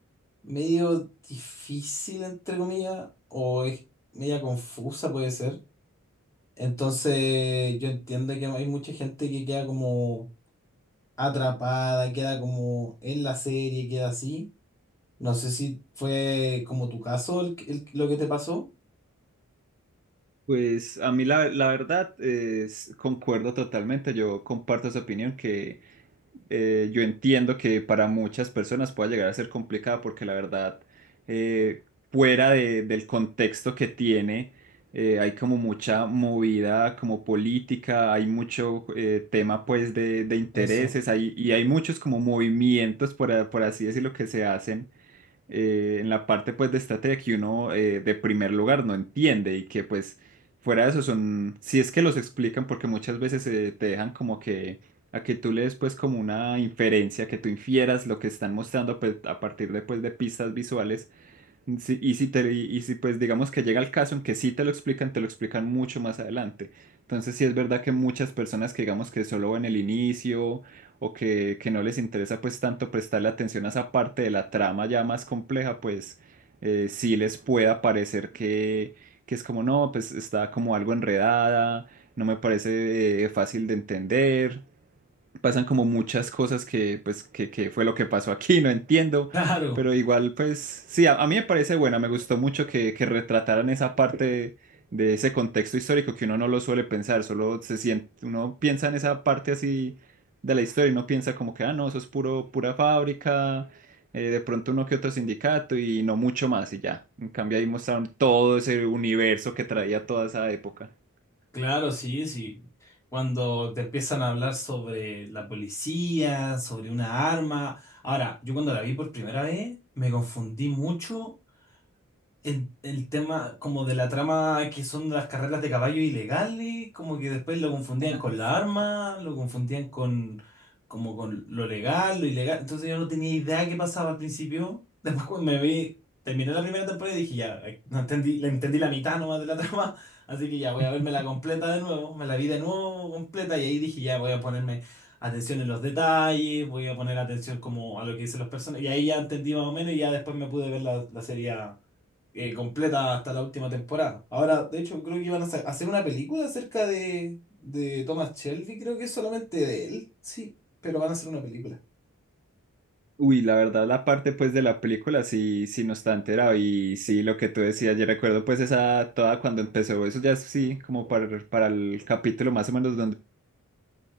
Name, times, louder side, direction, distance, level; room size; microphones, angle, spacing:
voice 1, 0.4-3.1 3.3-3.8 4.1-5.6 6.6-10.2 11.2-14.5 15.2-18.6 40.5-40.9 89.3-89.8 111.5-121.3 122.4-130.4 130.9-134.8 135.0-135.9 136.3-151.7 152.3-157.3 157.6-160.5 160.8-161.7, left 1 dB, 15° left, 2.7 m, -29 dB
voice 2, 20.5-25.7 26.5-30.7 31.3-31.8 32.1-34.5 34.9-44.8 45.5-50.1 50.6-54.7 55.1-61.0 61.7-66.5 67.1-76.1 76.6-78.9 79.3-81.8 82.2-84.6 85.4-89.3 89.8-94.5 94.9-99.9 100.4-103.7 104.1-110.7 128.1-128.2 163.2-173.1, right 4 dB, 35° right, 0.4 m, -25 dB
7.6 x 5.0 x 3.4 m
head